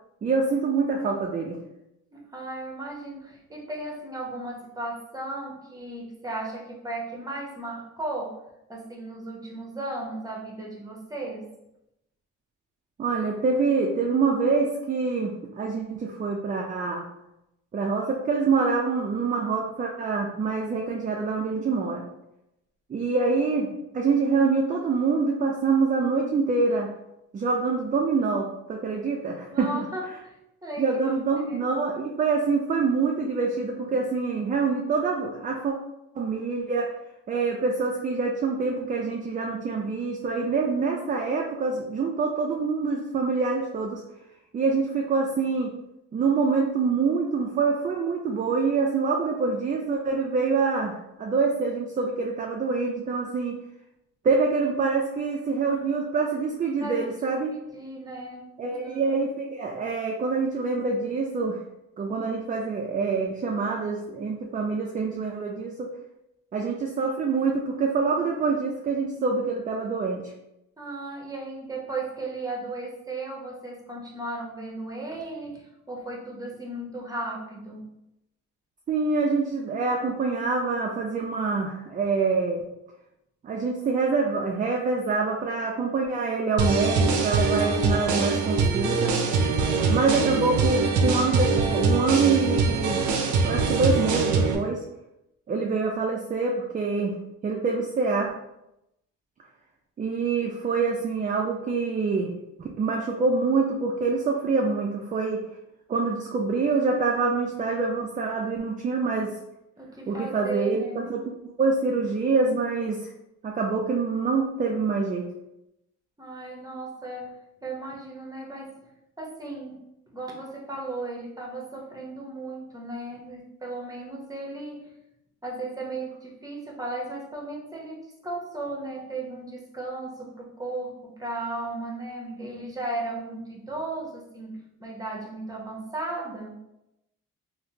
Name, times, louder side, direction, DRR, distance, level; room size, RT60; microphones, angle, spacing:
voice 1, 0.2-1.6 13.0-17.1 17.7-22.0 22.9-23.7 23.9-26.9 27.3-29.9 30.8-35.7 36.2-36.9 37.3-44.0 44.5-45.7 46.1-53.6 54.2-57.5 58.6-61.6 62.0-65.9 66.5-70.2 78.9-82.6 83.4-89.2 89.9-93.0 93.4-94.8 95.5-97.2 97.4-98.4 100.0-102.3 102.6-105.4 105.9-109.3 110.1-110.8 111.1-111.2 111.6-113.1 113.4-115.3, right 4 dB, 25° right, 1 dB, 0.3 m, -25 dB
voice 2, 2.1-8.4 8.7-11.6 29.5-30.3 30.6-31.2 31.5-31.6 56.8-59.2 70.8-78.0 109.8-111.1 116.2-118.8 119.2-119.8 120.1-124.9 125.4-136.6, right 2 dB, 10° right, -1 dB, 0.8 m, -36 dB
sound 1, 86.6-94.5, right 4 dB, 80° right, 0.5 m, -23 dB
3.3 x 2.1 x 2.7 m, 0.87 s
cardioid pair, 90°, 30 cm